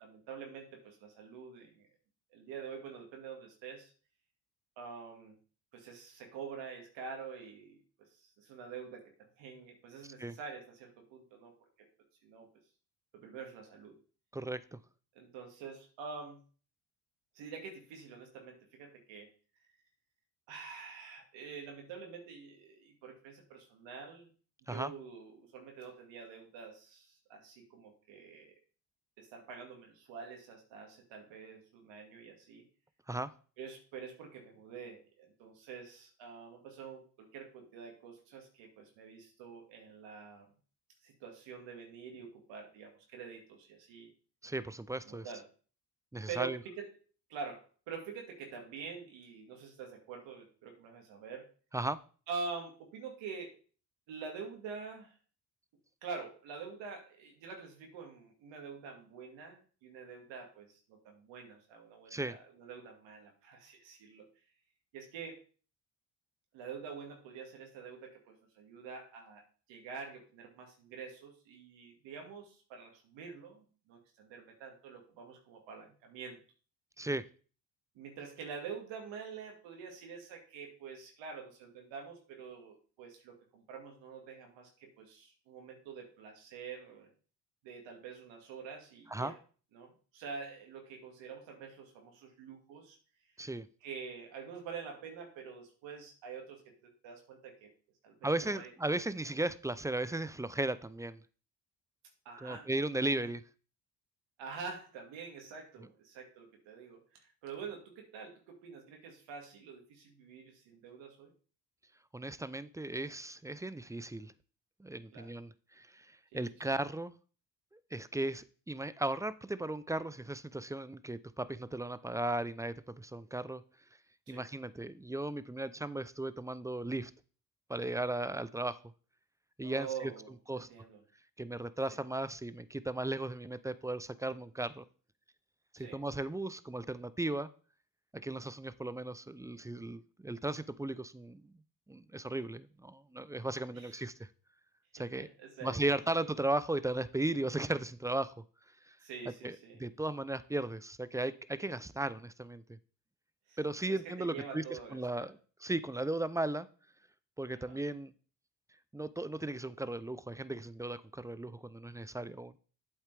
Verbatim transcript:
lamentablemente, pues, la salud en el día de hoy, bueno, depende de dónde estés, am, pues, es se cobra, es caro y, pues, es una deuda que también, pues, es Sí, necesaria hasta cierto punto, ¿no? Porque, pues, si no, pues, lo primero es la salud. correcto. Entonces, am, sí diría que es difícil, honestamente. Fíjate que, ah, eh, lamentablemente, y y por experiencia personal, yo Ajá, usualmente no tenía deudas así como que de estar pagando mensuales hasta hace tal vez un año y así. ajá, Pero es pero es porque me mudé. Entonces, ah, me han pasado cualquier cantidad de cosas que, pues, me he visto en la situación de venir y ocupar, digamos, créditos y así, sí, por supuesto, como es tal. Pero necesario. fíjate claro, pero fíjate que también, y no sé si estás de acuerdo, espero que me dejes saber, Ajá, am, opino que la deuda, claro, la deuda, eh, yo la clasifico en una deuda buena y una deuda, pues, no tan buena, o sea, una sí, buena una deuda mala, por así decirlo. Y es que la deuda buena podría ser esta deuda que, pues, nos ayuda a llegar y obtener más ingresos y, digamos, para resumirlo, no extenderme tanto, lo ocupamos como apalancamiento. sí, Mientras que la deuda mala podría ser esa que, pues, claro, nos endeudamos, pero, pues, lo que compramos no nos deja más que, pues, un momento de placer de tal vez unas horas y ajá, ya, ¿no? O sea, lo que consideramos tal vez los famosos lujos, sí. que algunos valen la pena, pero después hay otros que te te das cuenta que, pues, tal A vez no veces valen a veces ni siquiera es placer, a veces es flojera también, como ajá. pedir un delivery. Ajá, también, exacto, exacto lo que te digo. Pero bueno, ¿tú qué tal? ¿Tú qué opinas? ¿Crees que es fácil o difícil vivir sin deudas hoy? Honestamente, es es bien difícil, en mi Claro, opinión. sí, El sí, sí. carro es que es ima ahorrarte para un carro, si estás en situación que tus papis no te lo van a pagar y nadie te puede prestar un carro. Sí, Imagínate, yo mi primera chamba estuve tomando Lyft para llegar a al trabajo, y ya en sí es un oh, te costo entiendo. que me retrasa Sí, más y me quita más lejos de mi meta de poder sacarme un carro. Si sí, tomas el bus como alternativa, aquí en los Estados Unidos por lo menos el si el el tránsito público es un un es horrible, no no es básicamente no existe. O sea que es vas a llegar tarde a tu trabajo y te van a despedir y vas a quedarte sin trabajo. O sí, sea sí, que de sí. todas maneras pierdes, o sea que hay hay que gastar honestamente. Pero sí Es que entiendo te lo que tú lleva dices todo con eso, la ¿no? sí, con la deuda mala, porque Ajá. también no to no tiene que ser un carro de lujo, hay gente que se endeuda con carro de lujo cuando no es necesario aún.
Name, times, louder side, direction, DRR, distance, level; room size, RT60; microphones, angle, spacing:
voice 1, 0.0-1.9 2.3-3.9 4.8-5.4 5.7-7.8 8.2-11.5 12.2-12.5 13.1-14.0 15.2-16.4 17.3-19.3 20.5-24.3 24.7-28.5 29.2-32.6 33.6-40.5 41.0-44.1 45.0-45.4 46.3-46.9 47.3-51.5 52.3-53.6 54.1-55.1 56.0-64.3 64.9-65.4 66.5-69.4 69.7-76.4 78.0-87.1 87.6-89.4 89.7-93.0 93.8-97.7 98.0-98.7 102.3-102.7 102.9-103.3 104.4-111.3 115.1-115.3 116.3-116.4 124.3-124.4 129.6-131.0 131.9-132.0 135.8-136.0 143.7-144.0 145.2-146.0 149.0-149.8 153.5-153.6 153.9-155.3 157.5-157.8, right 5 dB, 85° right, 2 dB, 2.0 m, -46 dB
voice 2, 10.0-10.4 14.3-14.8 24.7-24.9 33.1-33.3 44.4-45.3 46.1-46.6 51.7-52.0 62.1-62.4 77.0-77.2 89.1-89.3 93.4-93.7 98.2-101.2 102.4-103.4 112.1-114.3 114.8-117.1 117.7-123.6 124.3-127.1 127.7-128.8 129.6-130.1 130.5-130.7 131.4-134.9 135.7-137.5 138.2-141.5 141.9-144.3 144.9-145.3 145.6-148.3 148.9-149.0 149.4-152.8 153.6-156.7 157.4-158.1 158.9-162.5, right 2 dB, 5° right, 16 dB, 0.5 m, -36 dB
8.2 x 7.3 x 3.4 m, 0.39 s
supercardioid pair, 65°, 44 cm